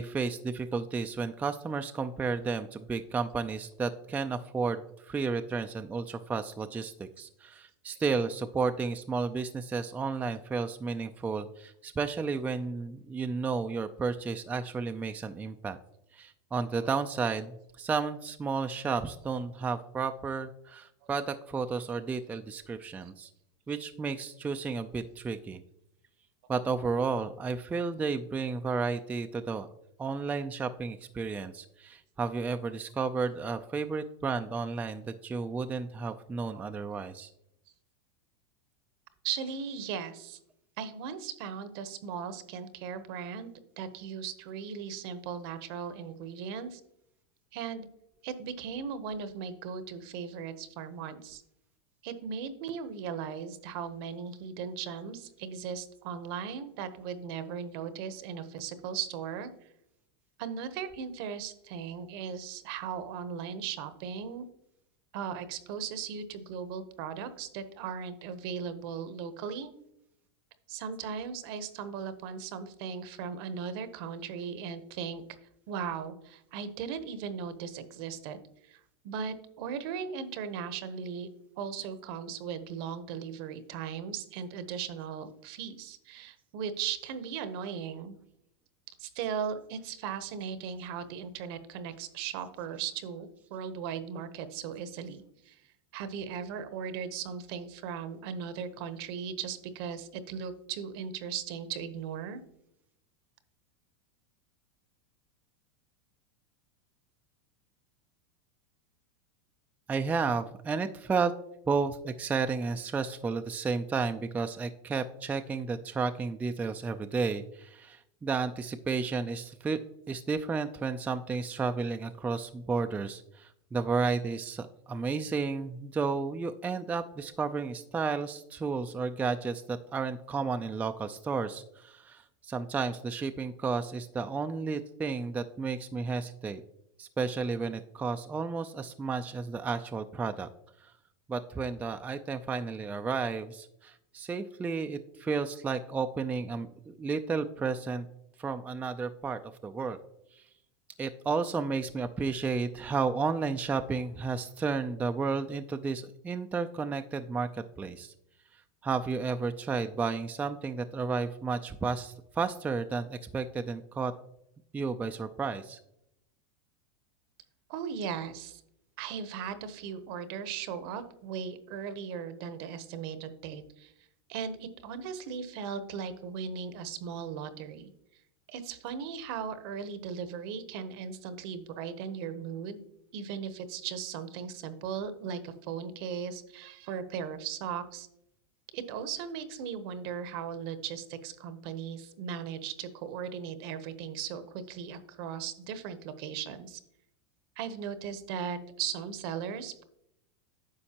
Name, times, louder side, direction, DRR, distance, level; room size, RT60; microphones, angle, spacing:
voice 1, 0.0-15.8 16.1-23.3 23.7-25.6 26.5-29.7 30.0-37.3 109.9-111.3 111.7-119.8 120.1-136.6 137.0-140.5 140.8-140.9 141.3-148.1 148.4-150.0 150.3-150.4 151.0-158.1 158.8-164.1 164.7-165.8, right 4 dB, 10° right, 7 dB, 0.3 m, -32 dB
voice 2, 39.2-40.4 40.8-46.8 47.5-47.9 48.2-51.4 52.0-59.5 60.4-64.4 65.1-69.7 70.7-75.2 75.7-81.3 81.6-88.2 89.0-95.6 95.9-102.4 167.7-168.6 169.0-173.9 174.3-177.9 178.5-182.8 183.1-188.1 188.7-196.8 197.6-199.9, right 7 dB, 60° right, 12 dB, 0.9 m, -38 dB
9.7 x 6.3 x 2.9 m, 0.78 s
supercardioid pair, 130°, 14 cm